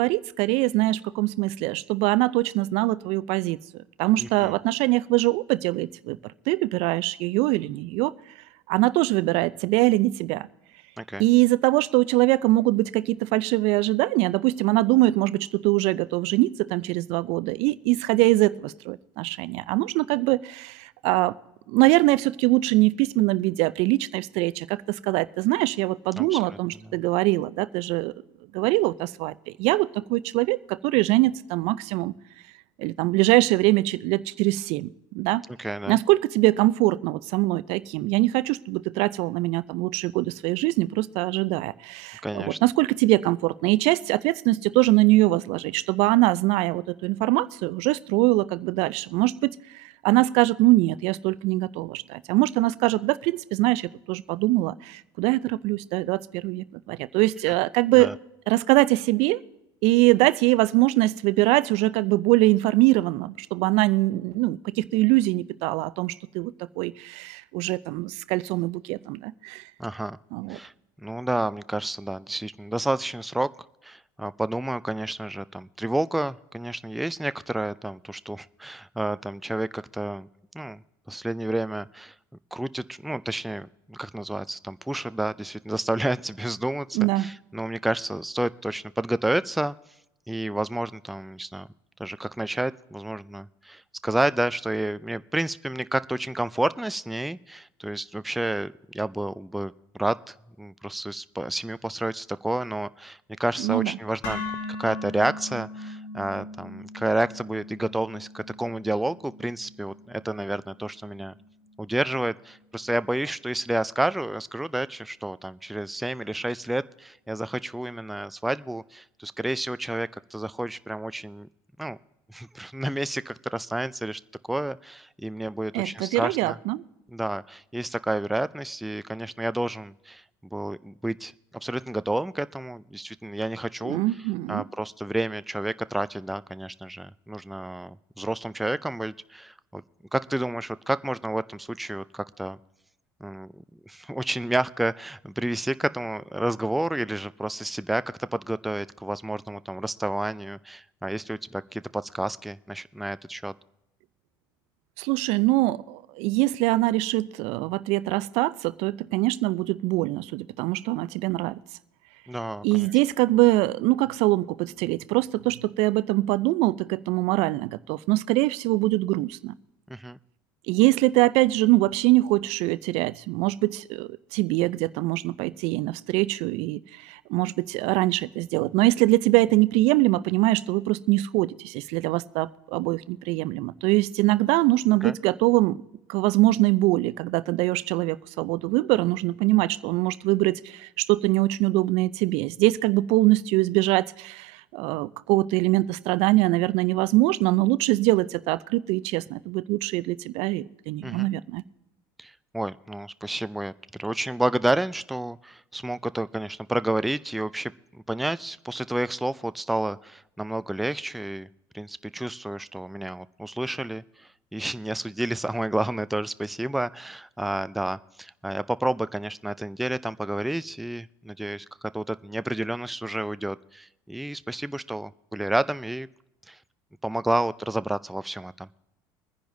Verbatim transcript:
говорить, скорее, знаешь, в каком смысле, чтобы она точно знала твою позицию. Потому что в Мгм. отношениях вы же оба делаете выбор. Ты выбираешь ее или не ее, она тоже выбирает тебя или не тебя. Окей. И из-за того, что у человека могут быть какие-то фальшивые ожидания, допустим, она думает, может быть, что ты уже готов жениться там через два года, и исходя из этого строит отношения. А нужно как бы, а, наверное, все-таки лучше не в письменном виде, а при личной встрече как-то сказать: ты знаешь, я вот подумала о том, Абсолютно, что да. ты говорила, да, ты же говорила вот о свадьбе. Я вот такой человек, который женится там максимум или там в ближайшее время, че- лет через семь, да. Окей, да. Насколько тебе комфортно вот со мной таким? Я не хочу, чтобы ты тратила на меня там лучшие годы своей жизни, просто ожидая. Вот. Конечно. Насколько тебе комфортно? И часть ответственности тоже на нее возложить, чтобы она, зная вот эту информацию, уже строила как бы дальше. Может быть, она скажет: ну нет, я столько не готова ждать. А может, она скажет: да, в принципе, знаешь, я тут тоже подумала, куда я тороплюсь, да, двадцать первый век на дворе. То есть э, как Да. бы рассказать о себе и дать ей возможность выбирать уже как бы более информированно, чтобы она н- ну, каких-то иллюзий не питала о том, что ты вот такой уже там с кольцом и букетом, да. Ага. Вот. Ну да, мне кажется, да, действительно, достаточный срок. А, Подумаю, конечно же, там тревога, конечно, есть некоторая, там то, что а, там человек как-то, ну, в последнее время крутит, ну, точнее, как называется, там пушит, да, действительно заставляет тебя задуматься. Да. Но мне кажется, стоит точно подготовиться и, возможно, там, не знаю, даже как начать, возможно, сказать, да, что я- мне, в принципе, мне как-то очень комфортно с ней, то есть вообще я был бы рад м, просто с- по- семью построить и такое, но мне кажется, Ну да. очень важна вот какая-то реакция, а, там, какая реакция будет и готовность к такому диалогу. В принципе, вот это, наверное, то, что меня удерживает. Просто я боюсь, что если я скажу, скажу, да, че- что там через семь или шесть лет я захочу именно свадьбу, то, скорее всего, человек как-то захочет прям очень, ну, на месте как-то расстанется или что такое, и мне будет очень Это страшно. вероятно. Да, есть такая вероятность, и, конечно, я должен был быть абсолютно готовым к этому. Действительно, я не хочу а, Мгм. просто время человека тратить, да, конечно же. Нужно взрослым человеком быть. Вот. Как ты думаешь, вот как можно в этом случае вот как-то м, очень мягко привести к этому разговору или же просто себя как-то подготовить к возможному там расставанию? А есть ли у тебя какие-то подсказки насч- на этот счет? Слушай, ну, если она решит, э, в ответ расстаться, то это, конечно, будет больно, судя по тому, что она тебе нравится. Да, И конечно. здесь как бы, ну, как соломку подстелить. Просто то, что ты об этом подумал, ты к этому морально готов, но, скорее всего, будет грустно. Мгм. Если ты, опять же, ну, вообще не хочешь ее терять, может быть, э, тебе где-то можно пойти ей навстречу и, может быть, раньше это сделать. Но если для тебя это неприемлемо, понимаешь, что вы просто не сходитесь, если для вас это об- обоих неприемлемо. То есть иногда нужно Окей. быть готовым к возможной боли. Когда ты даешь человеку свободу выбора, нужно понимать, что он может выбрать что-то не очень удобное тебе. Здесь как бы полностью избежать э, какого-то элемента страдания, наверное, невозможно, но лучше сделать это открыто и честно. Это будет лучше и для тебя, и для нее, Мгм. наверное. Ой, ну спасибо. Я теперь очень благодарен, что смог это, конечно, проговорить и вообще понять. После твоих слов вот стало намного легче. И, в принципе, чувствую, что меня вот услышали и не осудили. Самое главное, тоже спасибо. А, да, А, я попробую, конечно, на этой неделе там поговорить и, надеюсь, какая-то вот эта неопределенность уже уйдет. И спасибо, что были рядом и помогла вот разобраться во всем этом.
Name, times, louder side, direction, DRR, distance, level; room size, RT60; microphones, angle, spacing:
voice 1, 0.0-3.6 4.0-6.2 6.5-8.1 8.7-10.5 11.2-21.3 21.7-28.1 28.5-32.1 32.8-35.4 35.9-58.1 58.5-59.4 59.8-69.6 70.3-70.6 86.9-87.3 103.6-103.9 125.7-126.8 133.8-134.6 155.0-161.6 162.6-169.5 170.7-185.8 186.1-201.6, right 19 dB, 65° right, 17 dB, 0.4 m, -23 dB
voice 2, 4.2-4.6 11.0-11.2 26.2-26.6 26.9-27.0 35.6-36.0 42.2-42.6 57.9-58.1 69.8-70.2 70.5-70.7 71.0-73.5 73.8-80.3 80.5-80.8 81.1-82.1 82.5-89.7 90.3-91.7 92.0-104.4 104.8-111.3 111.8-121.5 121.8-122.0 122.3-124.2 124.5-126.6 127.1-130.2 130.5-131.3 131.6-134.0 134.5-139.8 140.1-142.6 143.2-143.5 143.9-153.5 162.3-162.9 169.9-170.2 185.0-185.2 201.0-201.3 202.2-203.7 204.0-211.5 211.7-226.1 226.5-226.6 227.0-228.7, right 1 dB, ahead, 14 dB, 0.3 m, -30 dB
sound 1, 104.2-112.3, left 2 dB, 70° left, 4.0 m, -40 dB
24.0 x 10.0 x 2.7 m, 0.90 s
hypercardioid pair, 80°, 11 cm